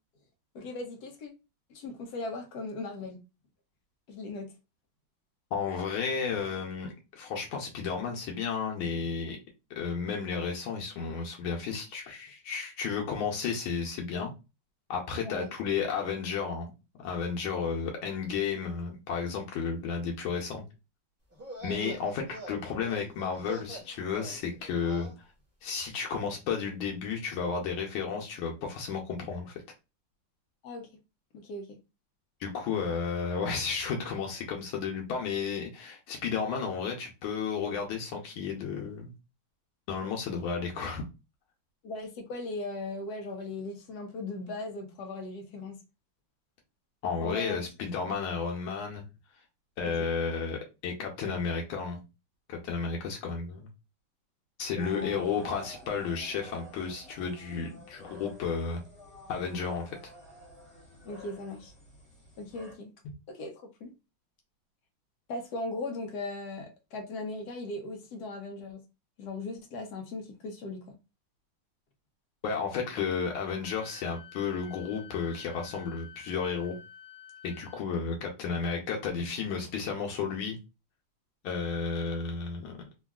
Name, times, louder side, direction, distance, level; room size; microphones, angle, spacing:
voice 1, 0.5-1.3 1.7-3.2 4.1-4.5 15.2-15.5 21.7-22.0 30.6-30.9 31.3-31.8 41.8-45.8 47.2-47.6 54.8-55.1 61.0-61.7 62.4-62.9 63.3-63.9 65.3-68.8 69.2-70.9, left 2 dB, 70° left, 0.9 m, -38 dB
voice 2, 5.5-9.4 9.8-14.3 14.9-16.7 17.0-20.6 21.6-25.3 25.6-29.6 32.4-39.1 39.9-41.0 47.0-49.0 49.8-52.0 52.5-53.7 54.6-58.8 59.3-59.9 72.4-76.8 77.4-80.6 81.4-83.0, left 5 dB, 85° left, 1.5 m, -33 dB
sound 1, 21.3-25.2, right 2 dB, 10° right, 1.0 m, -44 dB
sound 2, 54.8-62.7, left 1 dB, 50° left, 1.6 m, -49 dB
Wind instrument woodwind instrument, 73.6-77.8, left 7 dB, 70° right, 0.6 m, -50 dB
3.6 x 2.3 x 2.3 m
omnidirectional pair, 2.2 m